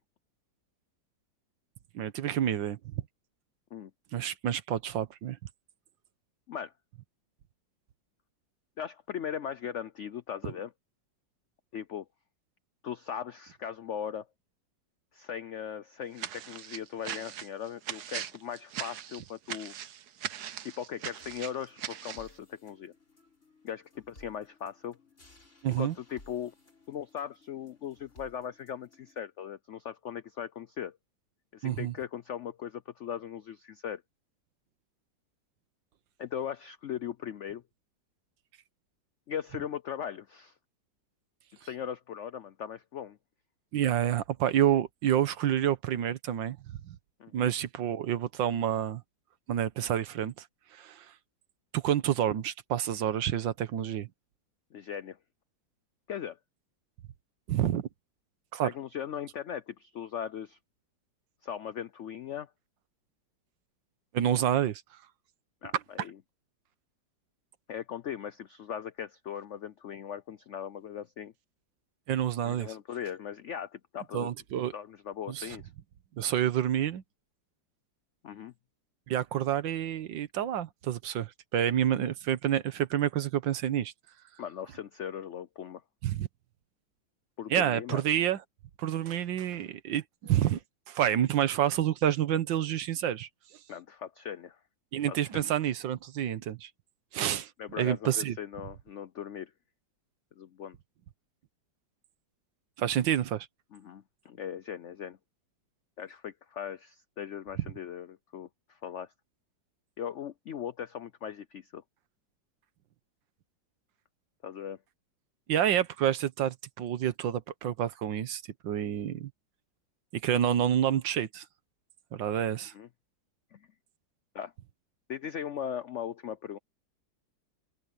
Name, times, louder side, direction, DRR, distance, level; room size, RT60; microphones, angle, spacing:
voice 1, 1.9-3.0 4.1-5.4 25.6-26.0 31.6-31.9 43.7-46.6 46.8-47.0 47.3-49.0 49.5-50.5 50.7-51.1 51.7-54.1 57.5-57.9 58.5-58.7 64.1-64.8 72.1-72.7 74.1-74.7 75.3-75.6 76.2-77.0 79.1-83.9 86.0-86.3 87.5-88.4 88.8-90.6 90.9-93.3 94.9-96.7 97.1-97.5 97.8-98.4 102.8-103.5 115.5-119.3 120.1-121.5 122.1-122.7, right 10 dB, 85° right, 1.7 m, -28 dB
voice 2, 8.8-10.7 11.7-12.1 12.8-14.3 15.1-19.7 20.6-22.9 23.6-25.0 25.8-26.5 26.9-31.0 31.5-34.0 36.2-37.6 39.3-40.5 41.6-43.2 47.2-47.5 54.7-55.2 56.1-56.4 58.6-60.6 61.4-62.5 65.6-66.2 67.7-71.3 72.4-74.3 74.7-75.7 78.2-78.5 84.4-85.8 87.4-88.0 93.7-94.6 95.1-95.4 97.6-99.5 100.4-100.8 103.7-105.2 106.0-109.1 110.0-111.8 114.4-114.8 122.7-122.9 123.5-123.6 124.3-124.5 125.1-126.6, left 9 dB, 80° left, 0.6 m, -39 dB
sound 1, 16.2-22.3, right 10 dB, 65° right, 1.4 m, -40 dB
sound 2, 21.2-29.2, left 2 dB, 40° left, 5.1 m, -59 dB
open air
omnidirectional pair, 2.0 m